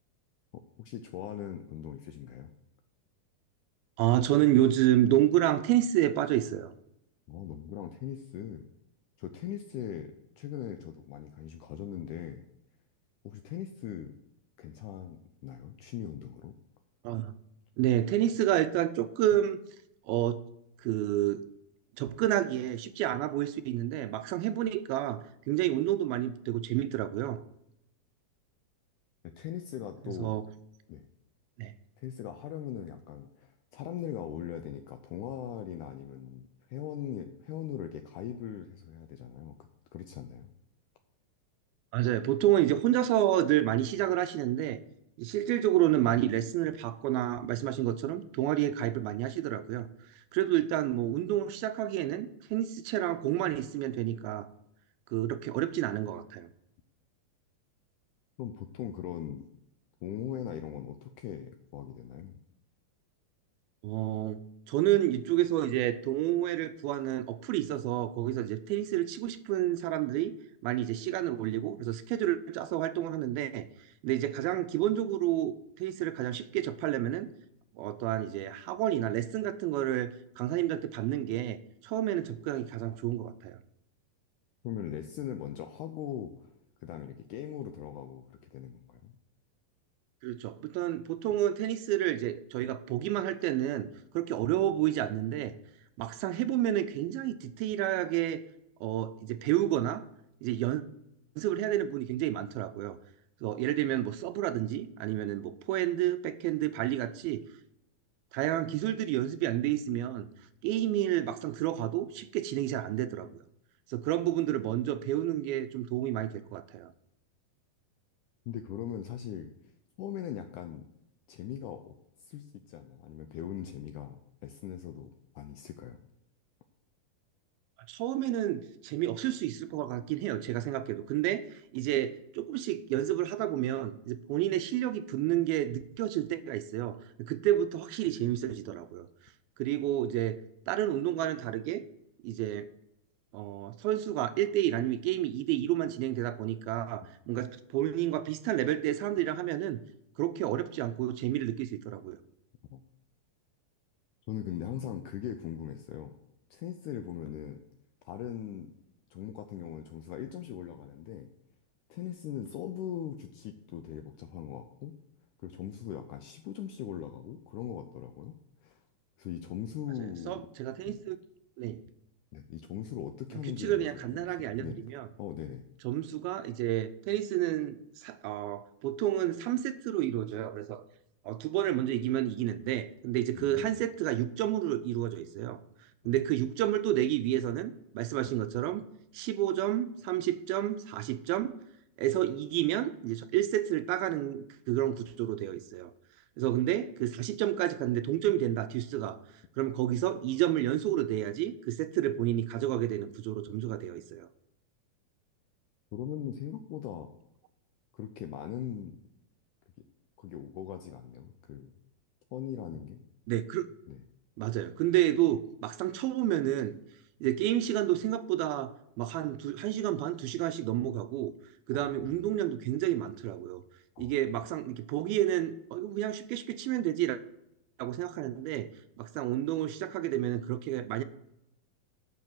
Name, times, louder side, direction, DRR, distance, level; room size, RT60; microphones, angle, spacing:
voice 1, 0.8-2.5 7.3-8.7 9.2-12.4 13.2-14.1 14.6-16.5 29.4-30.3 30.9-31.1 32.0-39.6 39.9-40.5 58.4-59.5 60.0-62.4 84.6-86.5 86.8-89.2 118.5-119.5 120.0-120.8 121.3-121.9 122.2-126.0 147.0-147.1 152.7-152.8 154.3-156.2 156.5-157.6 158.1-158.7 159.1-161.3 161.9-164.9 165.4-168.3 168.6-168.8 169.2-170.5 170.9-171.0 172.3-173.9 174.2-174.8 175.2-175.6 183.4-183.8 205.9-207.1 207.9-209.0 210.2-211.7 212.3-213.0 213.9-214.0 221.7-222.3 224.0-224.2, left 10 dB, 80° left, 7 dB, 1.8 m, -40 dB
voice 2, 4.0-6.7 17.0-17.3 17.8-19.6 20.1-20.4 20.8-21.5 22.0-27.4 30.1-30.5 31.6-31.7 41.9-44.8 45.2-49.9 50.3-54.5 55.1-56.5 63.8-70.3 70.6-73.7 74.0-77.3 77.8-81.6 81.8-83.6 90.2-95.5 96.0-98.4 98.8-100.0 100.4-100.8 101.4-103.0 103.4-107.4 108.3-110.3 110.6-113.3 113.9-116.9 127.9-139.1 139.6-140.4 140.7-141.8 142.2-142.7 143.3-149.8 150.2-152.2 170.0-171.2 171.6-171.8 173.6-175.1 175.8-180.8 181.3-185.6 186.1-188.9 189.1-191.6 192.0-195.9 196.4-199.2 199.6-204.3 213.3-213.7 214.4-216.8 217.2-218.7 219.0-221.3 221.7-223.6 224.0-227.2 227.8-228.7 229.0-231.0, right 13 dB, 90° right, 10 dB, 2.5 m, -30 dB
9.2 x 6.0 x 7.8 m, 0.81 s
omnidirectional pair, 4.3 m